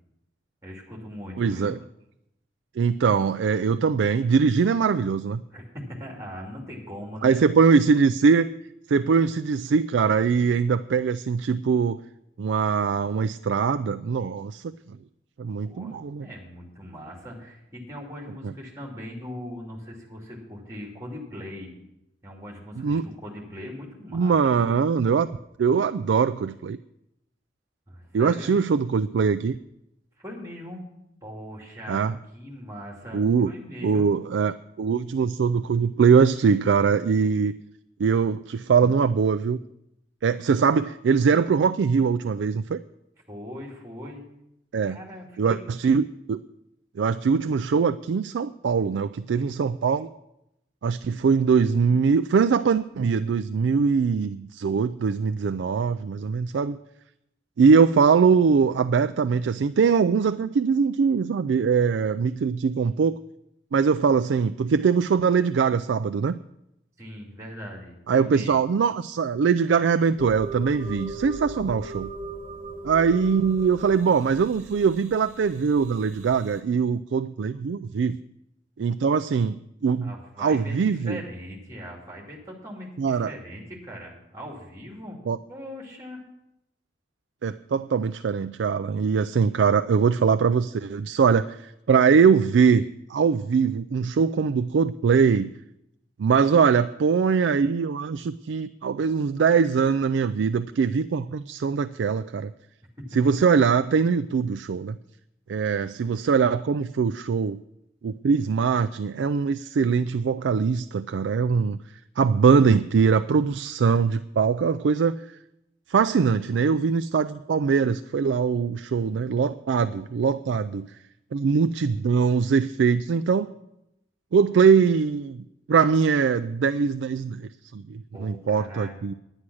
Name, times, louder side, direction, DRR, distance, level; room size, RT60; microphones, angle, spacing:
voice 1, 0.6-1.7 5.5-7.4 15.6-21.7 22.2-24.3 27.9-28.5 30.2-30.8 31.2-32.1 32.3-34.1 43.3-44.2 44.9-45.6 67.0-68.5 80.0-85.2 85.5-86.2 128.1-129.0, equal, 15° right, -1 dB, 2.6 m, -40 dB
voice 2, 1.4-1.8 2.8-5.4 7.2-8.5 8.9-12.0 12.4-14.7 15.4-16.3 18.4-18.5 22.8-23.0 24.1-25.3 25.6-26.8 28.1-29.6 31.9-32.2 33.1-33.5 33.8-37.5 38.0-39.6 40.2-42.8 44.7-45.0 45.4-46.4 47.0-50.1 50.8-56.8 57.6-63.2 63.7-66.4 68.1-72.1 72.8-78.2 78.8-79.6 79.8-80.1 80.4-81.2 83.0-83.3 85.3-85.4 87.4-92.8 93.1-95.5 96.2-102.5 103.1-105.0 105.5-107.6 108.0-111.8 112.2-115.2 115.9-120.9 121.3-123.5 124.3-129.1, right 5 dB, 85° right, 10 dB, 0.4 m, -22 dB
sound 1, 70.2-76.6, right 1 dB, 40° right, 1.6 m, -39 dB
9.9 x 9.9 x 6.2 m, 0.83 s
head